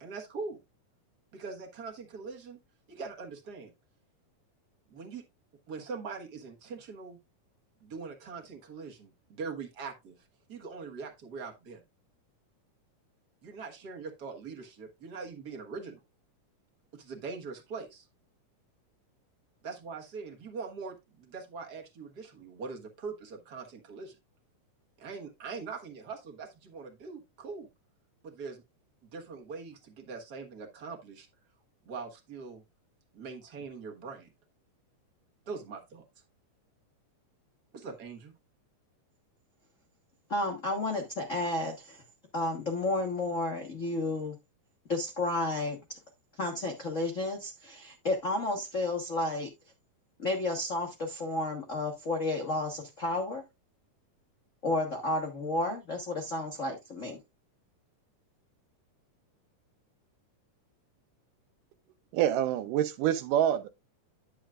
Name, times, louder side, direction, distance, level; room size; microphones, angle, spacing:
voice 1, 0.0-0.6 1.3-2.6 2.9-3.7 4.9-5.2 5.7-7.2 7.8-11.8 13.4-16.0 16.9-18.1 19.6-24.1 25.0-27.7 28.2-28.6 29.0-31.3 31.8-32.6 33.1-34.3 35.5-36.0 37.7-38.3, right 4 dB, 45° right, 1.3 m, -42 dB
voice 2, 40.3-42.0 42.3-44.4 44.9-46.0 46.4-49.5 50.2-53.4 54.6-57.2, left 2 dB, 90° left, 0.6 m, -32 dB
voice 3, 62.1-63.7, right 10 dB, 90° right, 2.4 m, -26 dB
10.5 x 8.0 x 2.4 m
omnidirectional pair, 3.7 m